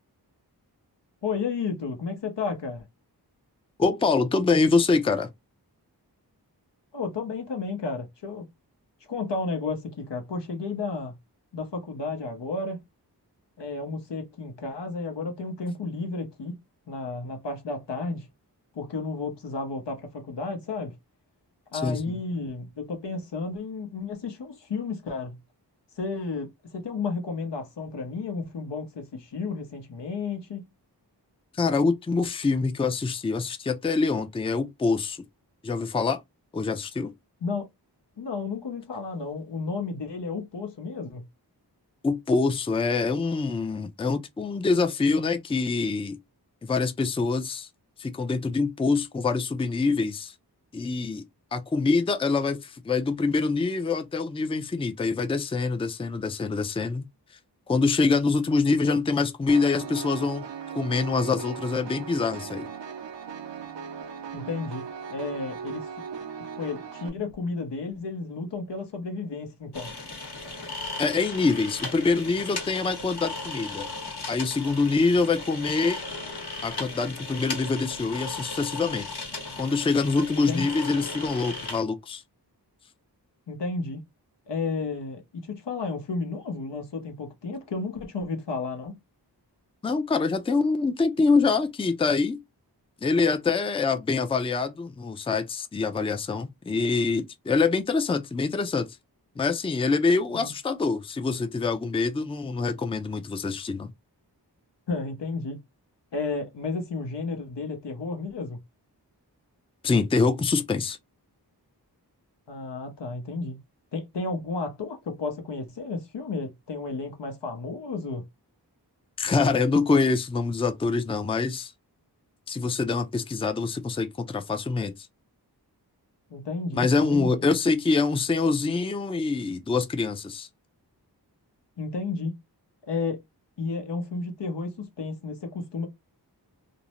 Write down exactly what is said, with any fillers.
Pô, e aí, Ítalo, como é que você tá, cara? Ô, Paulo, tô bem. E você, cara? Pô, eu tô bem também, cara. Deixa eu te contar um negócio aqui, cara. Pô, cheguei da, da faculdade agora, é, almocei aqui em casa e agora eu tenho um tempo livre aqui na, na parte da tarde, porque eu não vou precisar voltar pra faculdade, sabe? Sim, sim. Aí eu tô pensando em, em assistir uns filmes, cara. Você você tem alguma recomendação pra mim? Algum filme bom que você assistiu recentemente? Cara, o último filme que eu assisti, eu assisti até ele ontem, é O Poço. Já ouviu falar? Ou já assistiu? Não, não, nunca ouvi falar, não. O nome dele é O Poço mesmo? O Poço é um, é um tipo um desafio, né? Que várias pessoas ficam dentro de um poço com vários subníveis e a comida, ela vai, vai do primeiro nível até o nível infinito. Aí vai descendo, descendo, descendo, descendo. Quando chega nos últimos níveis já não tem mais comida e as pessoas vão comendo umas às outras. É bem bizarro isso aí. Entendi. É, eles, tipo, ele tira a comida deles, eles lutam pela sobrevivência, então. É, é em níveis. O primeiro nível tem a mais quantidade de comida. Aí o segundo nível vai comer a quantidade que o primeiro nível deixou e assim sucessivamente. Quando chega nos últimos Enten- níveis, eles ficam loucos, malucos. Entendi. É, e deixa eu te falar, é um filme novo? Lançou tem pouco tempo, que eu nunca tinha ouvido falar, não. Não, cara, já tem um tempinho já que tá aí. Ele é até é bem avaliado nos sites de avaliação. E ele é bem interessante, bem interessante. Mas assim, ele é meio assustador. Se você tiver algum medo, não, não recomendo muito você assistir, não. Entendi. É, mas assim, o gênero dele é terror mesmo? Sim, terror com suspense. Ah, tá, entendi. Tem, tem algum ator que eu possa conhecer nesse filme? Tem um elenco mais famoso? Cara, eu não conheço o nome dos atores, não, mas se você der uma pesquisada, você consegue encontrar facilmente. Entendi. Mas é um, E eu sei que é um senhorzinho e duas crianças. entendi. É, e é, é um filme de terror e suspense, né? Você costuma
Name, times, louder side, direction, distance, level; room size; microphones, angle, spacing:
voice 1, 1.2-2.8 6.9-8.5 9.1-11.2 11.5-12.8 13.6-16.6 16.9-18.3 18.7-21.0 21.7-25.4 26.0-30.7 37.4-37.7 38.2-41.3 64.3-64.8 65.1-65.8 66.6-69.9 80.3-80.6 83.5-84.0 84.5-89.0 100.3-100.5 104.9-105.6 106.1-108.6 112.5-113.6 113.9-118.3 126.3-127.4 131.8-132.3 132.9-133.2 133.6-135.9, left 4 dB, 90° left, 0.8 m, -32 dB
voice 2, 3.8-5.3 21.8-22.2 31.5-35.2 35.6-36.2 36.5-37.1 42.0-46.2 46.6-47.7 48.0-50.3 50.7-51.2 51.5-57.1 57.7-60.4 60.7-62.7 71.0-73.9 74.3-76.0 76.6-79.1 79.6-82.2 89.8-92.4 93.0-98.9 99.4-103.9 109.8-111.0 119.2-121.7 122.5-124.9 126.7-130.5, left 4 dB, 15° left, 0.4 m, -25 dB
Piano, 59.5-67.1, right 6 dB, 85° right, 0.7 m, -38 dB
sound 1, 69.7-81.8, left 3 dB, 70° left, 1.0 m, -36 dB
2.6 x 2.0 x 2.9 m
wide cardioid pair, 55°, 41 cm